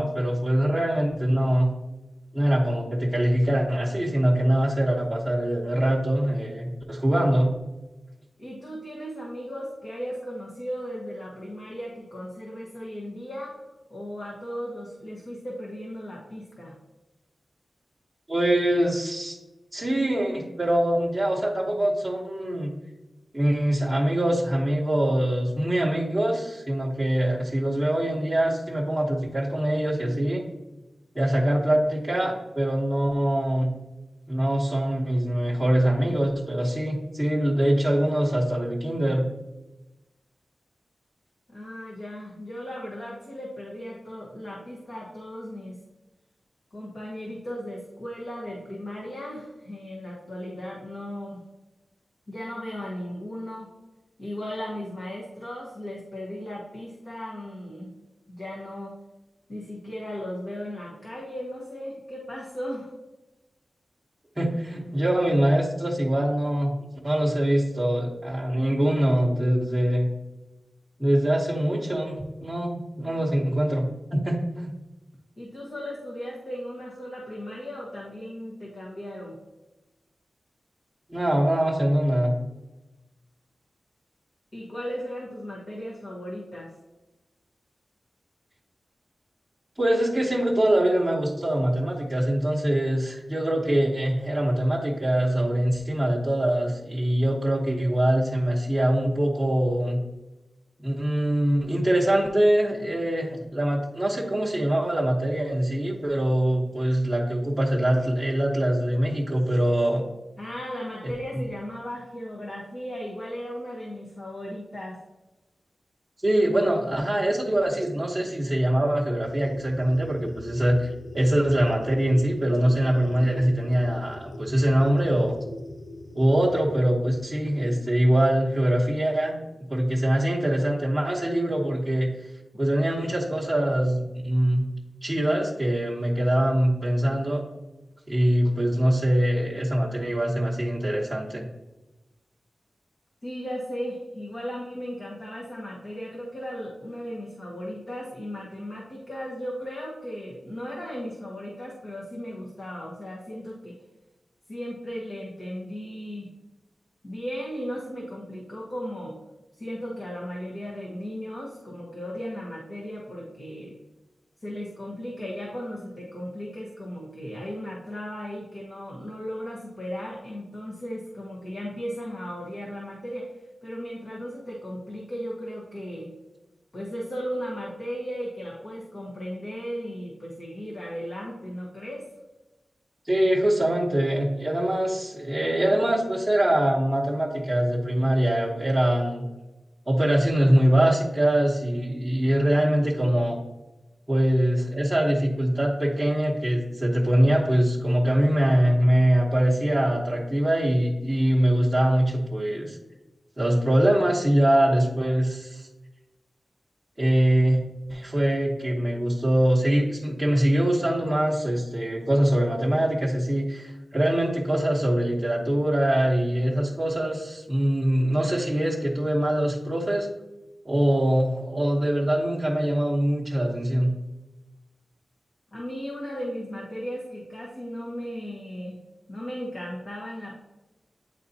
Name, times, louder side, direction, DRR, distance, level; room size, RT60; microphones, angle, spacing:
voice 1, 0.0-1.7 2.3-7.5 18.3-19.4 19.7-22.7 23.3-30.5 31.1-33.7 34.3-39.3 64.4-66.7 67.0-70.1 71.0-74.7 81.1-82.3 89.8-100.0 100.8-110.0 111.3-111.4 116.2-125.4 126.1-129.4 129.7-132.1 132.6-134.6 135.0-137.4 138.1-141.5 183.0-189.3 189.9-193.4 194.1-202.8 203.4-205.7 207.0-207.6 207.9-220.1 220.6-223.9, right 1 dB, 5° right, -7 dB, 1.1 m, -23 dB
voice 2, 8.4-13.6 13.9-16.7 41.5-45.8 46.7-51.4 52.3-53.7 54.2-57.9 58.3-58.9 59.5-62.9 75.4-79.4 84.5-86.7 110.4-115.0 143.2-153.8 154.5-156.3 157.0-159.2 159.5-163.7 164.4-176.1 176.7-182.0 225.5-228.8 229.1-230.3, equal, 45° left, -4 dB, 1.2 m, -36 dB
sound 1, 119.2-126.6, left 2 dB, 75° left, 0.7 m, -41 dB
9.3 x 4.1 x 2.8 m, 1.1 s
wide cardioid pair, 120°, 0 cm